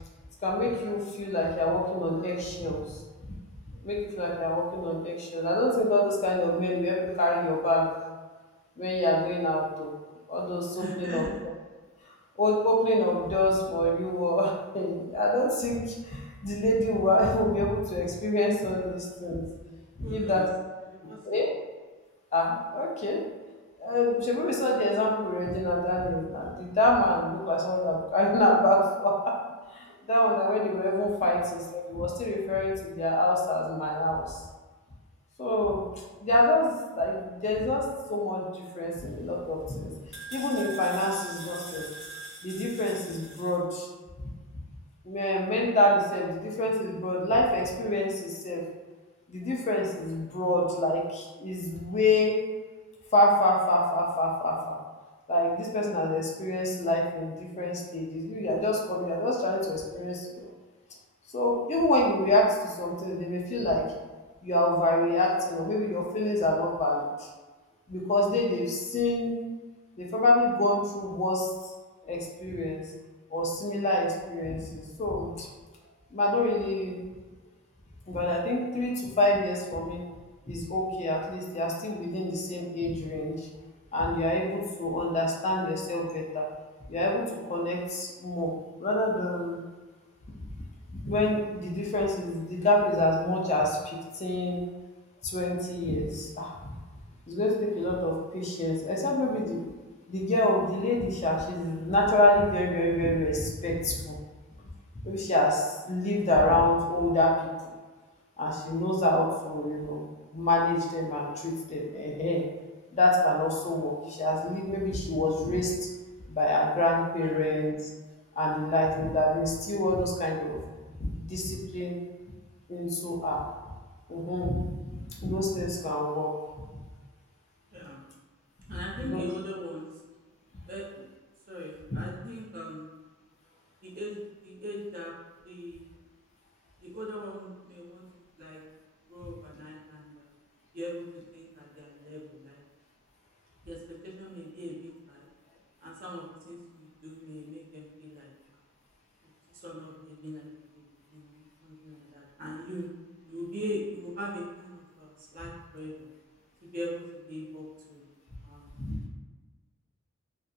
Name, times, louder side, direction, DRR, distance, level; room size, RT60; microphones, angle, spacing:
voice 1, 0.4-3.3 3.8-8.1 8.8-9.9 10.3-11.3 12.4-19.5 20.0-20.5 21.2-21.5 22.3-23.2 23.8-29.3 29.7-34.4 35.4-35.8 36.2-39.9 40.3-41.9 42.4-43.9 45.0-48.6 49.3-52.4 53.1-54.8 55.3-60.5 61.3-63.9 64.4-67.3 67.9-69.3 70.0-71.7 72.0-72.9 73.3-75.5 76.1-77.0 78.1-80.0 80.5-83.5 83.9-86.5 86.9-87.2 87.5-88.5 88.8-89.6 90.9-94.6 95.2-96.6 97.3-99.6 100.1-104.2 105.0-107.7 108.4-110.1 110.3-112.4 112.9-115.7 116.3-117.7 118.4-120.6 121.0-122.0 122.7-123.4 124.1-126.3 129.0-129.2 158.8-159.0, left 1 dB, 35° left, -2 dB, 0.5 m, -27 dB
voice 2, 10.8-11.4 20.0-20.4 20.8-21.4 117.2-117.5 127.7-128.0 128.7-129.9 130.6-131.0 131.5-132.9 133.8-134.2 134.4-135.1 135.4-135.8 136.8-138.0 138.4-138.6 139.1-140.3 140.7-141.0 141.3-142.6 143.6-145.3 145.8-148.3 149.2-149.3 149.6-152.9 153.3-156.1 156.6-158.0 158.4-158.7, equal, 45° right, -4 dB, 0.7 m, -41 dB
sound 1, 39.0-43.6, right 2 dB, ahead, 1.0 m, -43 dB
2.6 x 2.4 x 2.4 m, 1.3 s
head